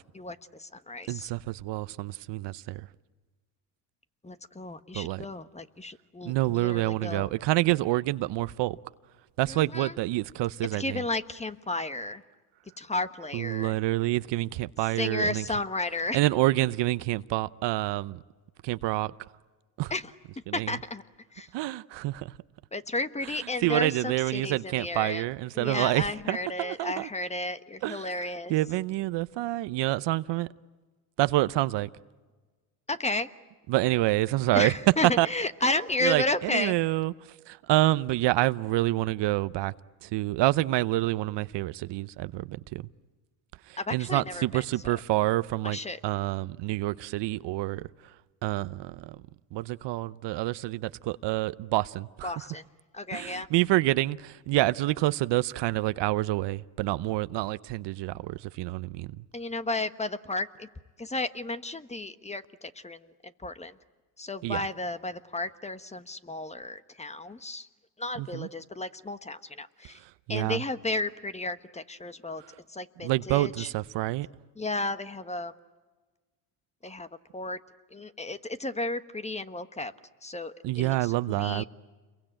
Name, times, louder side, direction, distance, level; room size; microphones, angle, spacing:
voice 1, 0.1-1.3 4.2-7.3 9.5-10.0 10.7-12.2 12.8-13.8 15.0-16.2 19.9-20.1 20.5-21.0 21.3-21.5 22.7-25.2 25.5-28.5 32.9-33.3 34.5-36.7 43.8-44.6 45.6-46.0 52.2-52.6 52.9-53.5 59.3-60.7 61.0-63.8 64.2-67.7 68.0-70.0 70.3-72.4 72.7-73.7 74.6-75.5 76.8-77.1 77.3-77.6 77.9-79.9 80.2-81.6, left 2 dB, 15° left, 1.3 m, -33 dB
voice 2, 1.1-2.9 4.9-5.2 6.2-8.8 9.4-11.0 13.3-15.4 16.1-18.2 18.6-19.1 19.8-19.9 20.5-20.7 21.5-22.3 23.6-27.1 27.8-28.1 28.5-30.5 31.2-31.9 33.7-34.7 35.2-35.3 36.0-37.1 37.5-39.7 40.0-42.8 43.7-47.8 48.4-49.2 49.5-52.5 53.1-59.1 64.4-64.6 68.2-68.5 69.9-70.0 70.3-70.6 73.0-74.3 80.6-81.6, right 17 dB, 60° right, 0.8 m, -27 dB
29.0 x 22.5 x 8.9 m
supercardioid pair, 85°, 48 cm